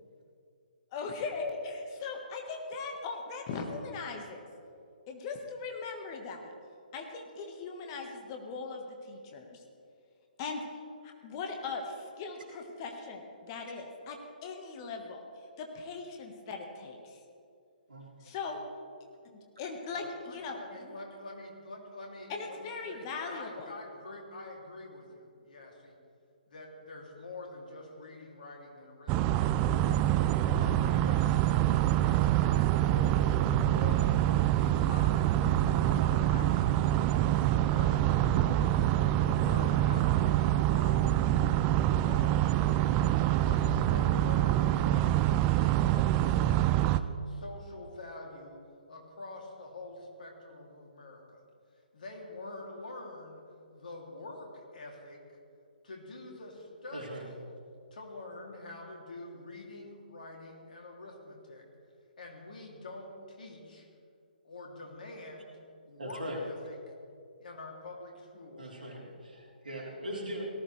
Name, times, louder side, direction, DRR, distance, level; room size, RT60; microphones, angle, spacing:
voice 1, 0.9-4.4 5.1-6.5 6.9-9.6 10.4-10.6 11.0-15.2 15.6-17.2 18.2-18.6 19.2-21.0 22.3-23.7, left 4 dB, 30° left, 3 dB, 1.5 m, -39 dB
voice 2, 19.9-26.0 26.5-29.6 30.5-32.5 32.7-34.1 34.6-37.1 37.6-38.8 39.2-42.7 43.4-47.0 47.3-48.6 48.9-51.4 51.9-53.4 53.7-55.4 55.8-57.4 57.9-61.7 62.2-63.9 64.4-65.6 65.8-66.8 67.4-69.0, left 2 dB, 60° left, 0 dB, 2.8 m, -46 dB
sound 1, 29.1-47.0, right 13 dB, 20° right, 0.4 m, -26 dB
voice 3, 56.9-57.2 66.0-66.4 68.6-70.4, right 1 dB, 70° right, -2 dB, 3.8 m, -40 dB
18.0 x 14.5 x 3.3 m, 2.4 s
figure-of-eight pair, 135°, 5 cm